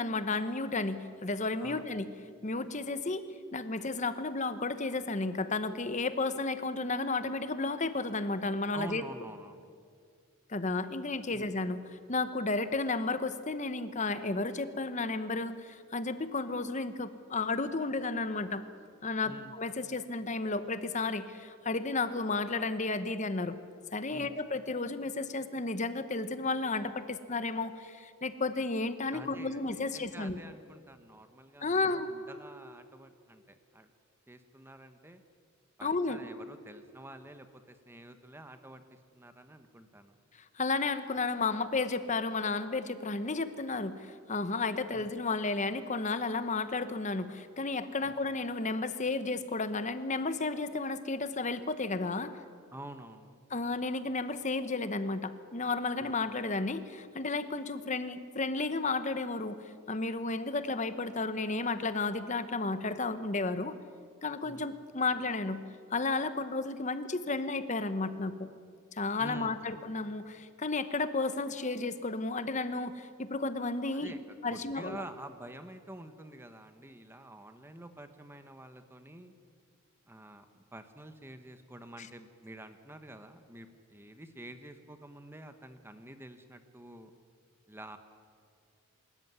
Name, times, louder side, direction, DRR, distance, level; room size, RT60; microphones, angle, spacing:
voice 1, 0.0-2.1 2.4-3.2 3.5-9.0 10.5-18.6 19.0-23.6 23.9-30.4 31.6-32.1 35.8-36.2 40.6-52.3 53.5-59.6 59.9-63.7 64.2-65.6 65.9-68.5 68.9-74.1 74.4-75.0, left 3 dB, 35° left, 12 dB, 1.0 m, -33 dB
voice 2, 8.7-9.7 11.3-11.5 19.2-19.5 24.1-24.4 29.1-33.9 34.3-35.2 35.8-40.2 44.9-45.1 48.0-48.2 52.7-53.4 55.9-56.1 64.4-64.7 69.2-69.8 73.9-79.3 80.1-87.1 87.7-88.0, right 1 dB, 10° right, 8 dB, 1.1 m, -48 dB
24.0 x 13.5 x 9.6 m, 2.2 s
head